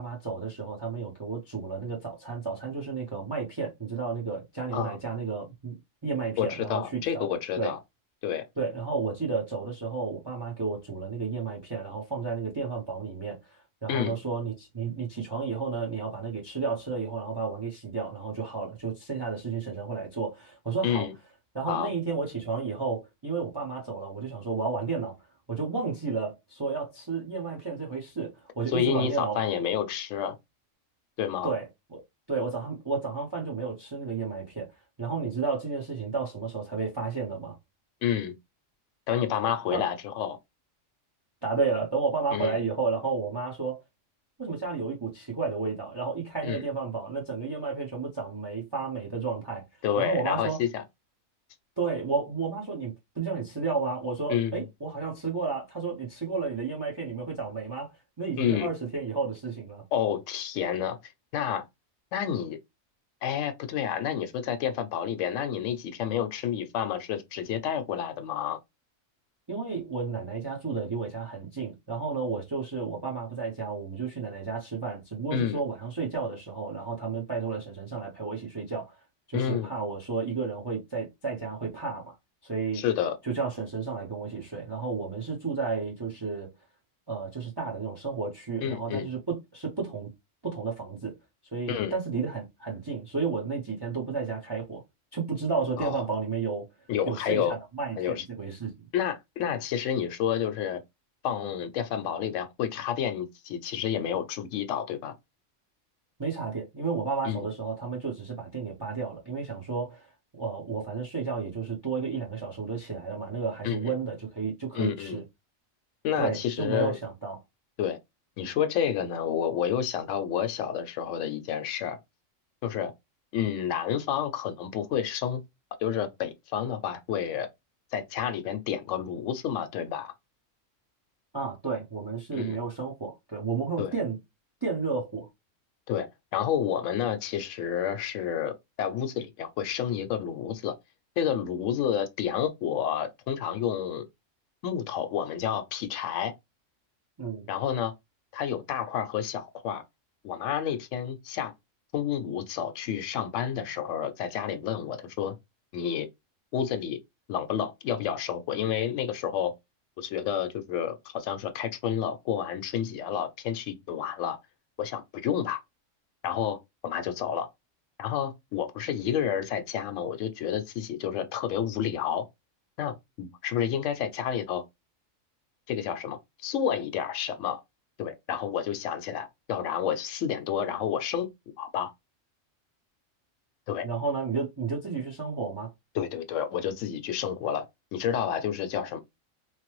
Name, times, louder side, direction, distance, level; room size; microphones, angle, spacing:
voice 1, 0.0-7.3 7.6-7.7 8.6-21.1 21.5-25.2 25.5-29.4 31.4-32.0 32.3-34.7 35.0-37.6 39.7-39.8 41.4-43.8 44.4-49.6 50.0-50.6 51.8-57.9 58.2-59.8 69.5-78.9 79.3-82.1 82.4-82.8 83.2-86.5 87.1-90.1 90.4-91.1 91.5-94.8 95.1-96.6 97.1-98.7 106.2-110.1 110.4-115.2 116.2-117.4 131.3-134.2 134.6-135.3 147.2-147.5 183.8-185.7, right 4 dB, 25° right, 0.6 m, -32 dB
voice 2, 6.4-7.8 8.2-8.5 13.9-14.2 20.8-21.1 21.7-21.9 28.7-30.4 31.2-31.5 38.0-38.3 39.1-40.4 42.3-42.5 46.4-46.6 49.8-50.8 54.3-54.6 58.4-58.7 59.9-61.6 62.1-62.6 63.2-68.6 75.3-75.6 79.3-79.7 82.7-83.2 88.6-89.1 91.7-91.9 95.8-96.0 96.9-97.6 98.0-98.2 98.9-100.8 101.2-105.1 107.2-107.5 113.6-113.9 114.7-115.2 116.0-116.9 117.8-118.0 118.4-122.0 122.6-122.9 123.3-125.4 125.8-127.5 127.9-130.1 132.3-132.6 133.8-133.9 135.9-140.8 141.2-144.0 144.6-146.3 147.5-147.9 148.3-149.8 150.2-151.5 151.9-155.4 155.7-156.1 156.5-157.0 157.3-159.5 160.0-164.4 164.8-165.6 166.2-166.6 166.8-167.5 168.0-172.2 172.8-174.6 175.7-177.6 178.0-181.3 181.6-181.9 183.7-183.9 185.9-189.0, left 9 dB, 75° left, 0.9 m, -30 dB
3.1 x 2.1 x 3.0 m
omnidirectional pair, 1.3 m